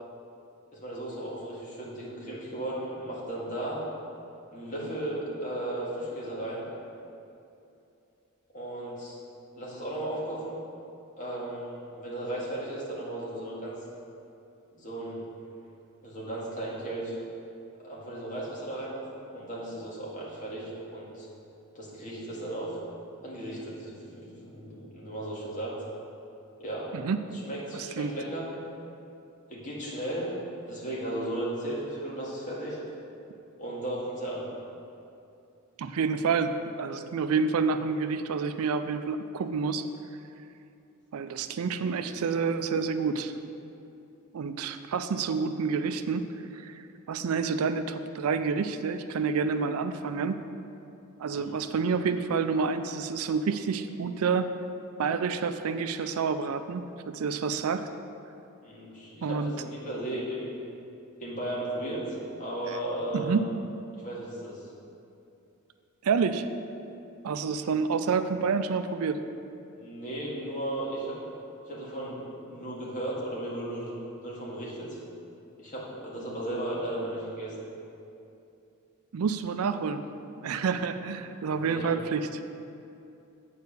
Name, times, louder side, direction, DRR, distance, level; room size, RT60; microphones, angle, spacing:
voice 1, 0.7-3.9 4.5-6.7 8.5-9.2 9.6-10.6 11.2-13.8 14.7-15.3 16.0-17.2 17.8-21.3 21.7-22.8 23.2-25.7 26.6-26.9 27.4-28.5 29.5-30.3 30.6-32.8 33.6-34.4 51.3-51.6 58.6-60.5 61.2-63.4 63.9-64.7 69.8-71.2 71.7-74.0 74.2-75.0 75.6-77.5 81.5-81.9, right 1 dB, 35° left, -5 dB, 1.9 m, -35 dB
voice 2, 26.9-27.2 27.7-28.1 35.8-39.9 41.1-43.4 44.3-50.4 51.2-54.5 55.0-57.9 59.2-59.5 62.7-62.8 63.1-63.5 66.0-66.5 67.2-69.2 79.1-80.0 80.4-82.3, right 5 dB, 75° right, 10 dB, 0.4 m, -28 dB
8.3 x 4.7 x 6.8 m, 2.7 s
head